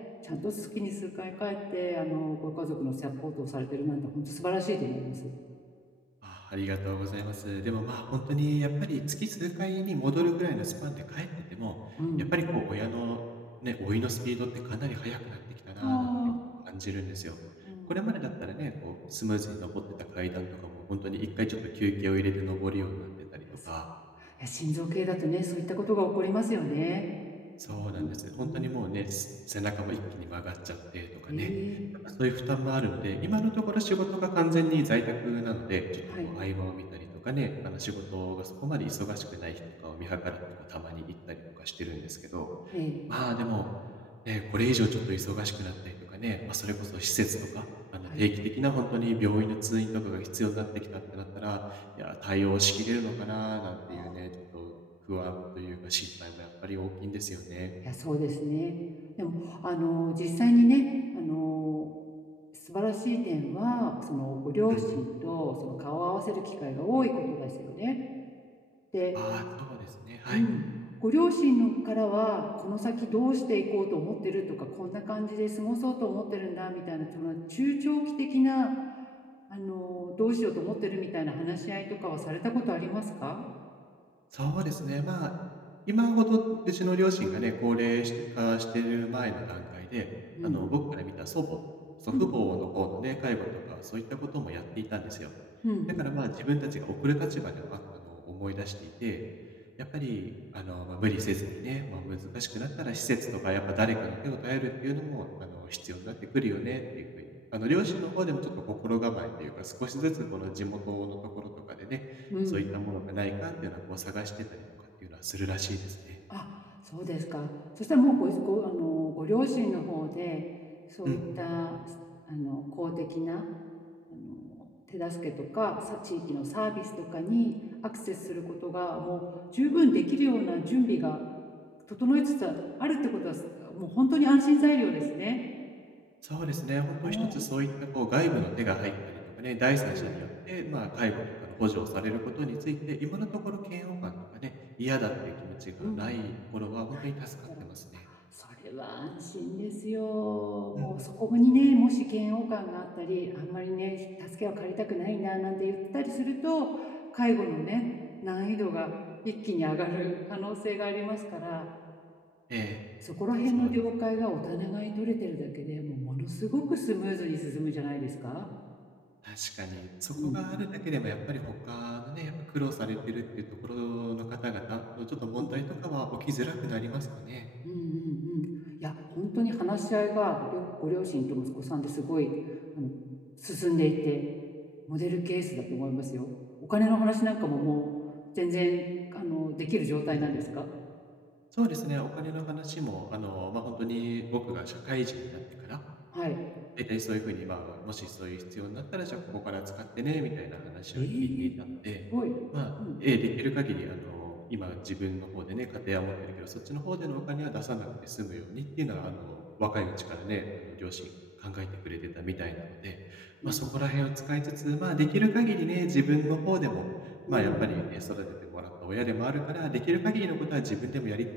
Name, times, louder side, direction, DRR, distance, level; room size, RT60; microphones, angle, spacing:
voice 1, 0.2-5.3 12.0-12.3 15.8-16.4 17.6-17.9 24.2-27.1 27.7-28.1 28.4-28.9 31.3-31.8 36.1-36.3 42.7-43.0 48.1-48.2 53.9-54.1 57.8-58.7 59.2-61.9 62.7-68.0 68.9-69.2 70.3-70.6 71.0-78.7 79.5-83.5 90.4-90.6 92.1-92.3 95.6-96.1 112.3-112.6 116.3-116.5 116.9-117.5 117.8-120.4 121.0-121.8 122.3-123.5 124.1-129.2 129.5-131.2 131.9-135.4 137.0-137.3 139.9-140.1 145.8-146.1 146.9-147.1 147.6-147.7 148.4-157.9 158.2-158.9 159.2-161.7 163.1-168.5 170.1-170.4 175.3-175.5 177.6-178.5 178.8-182.3 182.8-182.9 183.4-184.2 184.9-186.3 186.7-187.9 188.4-188.9 189.1-190.7 196.1-196.4 200.9-201.5 202.1-202.3 202.8-203.0 213.4-213.6 217.3-217.8, equal, 15° left, 1 dB, 2.3 m, -30 dB
voice 2, 6.2-12.0 12.3-13.2 13.6-15.4 15.7-16.1 16.6-17.4 17.9-19.7 20.1-21.5 21.7-23.1 23.6-23.9 27.6-31.5 32.2-35.8 36.2-40.4 40.7-41.1 41.6-42.7 43.1-43.6 44.2-47.6 47.9-48.3 48.5-50.6 50.9-54.7 55.1-57.7 64.7-65.0 69.1-70.4 84.3-85.3 85.9-90.1 90.4-91.6 92.0-93.4 93.7-94.0 94.3-95.3 96.0-99.2 99.9-103.2 103.4-107.2 107.5-108.5 108.8-111.5 111.8-114.6 115.0-115.8 116.0-116.2 121.0-121.2 136.2-137.7 137.9-141.1 141.4-144.5 144.8-145.1 145.4-147.3 147.6-148.0 150.7-151.2 162.5-162.8 163.6-163.7 169.2-173.2 173.6-177.5 190.1-190.2 191.6-195.8 196.9-201.5 201.8-202.0 202.5-202.7 203.0-211.1 211.4-216.8 217.3-221.3, right 1 dB, 55° right, 3 dB, 1.8 m, -32 dB
25.0 x 18.0 x 9.0 m, 2.2 s
head